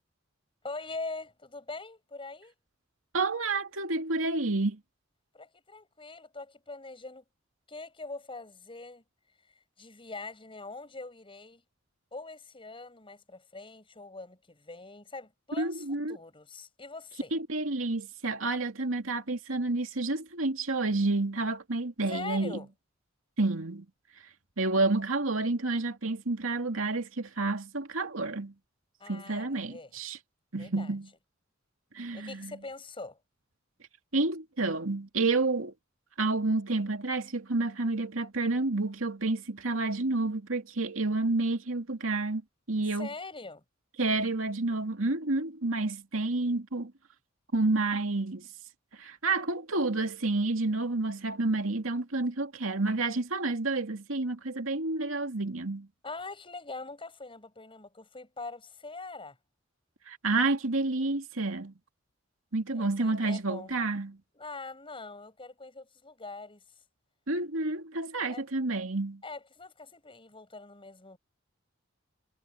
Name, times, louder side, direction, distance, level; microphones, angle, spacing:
voice 1, 0.6-2.5 5.3-7.2 7.7-9.0 9.8-11.6 12.1-17.4 22.1-22.7 29.0-30.0 30.5-30.9 32.1-33.2 42.9-43.6 56.0-59.4 62.7-63.8 64.3-66.6 68.3-68.4 69.2-71.2, left 3 dB, 25° left, 7.7 m, -43 dB
voice 2, 3.1-4.8 15.6-16.2 17.3-22.6 23.4-23.9 24.6-28.5 29.1-30.2 30.5-31.1 31.9-32.6 34.1-35.7 36.2-42.4 42.7-43.1 44.0-46.9 47.5-48.5 48.9-55.9 60.1-61.7 62.5-64.2 67.3-69.2, right 2 dB, 75° right, 2.4 m, -29 dB
head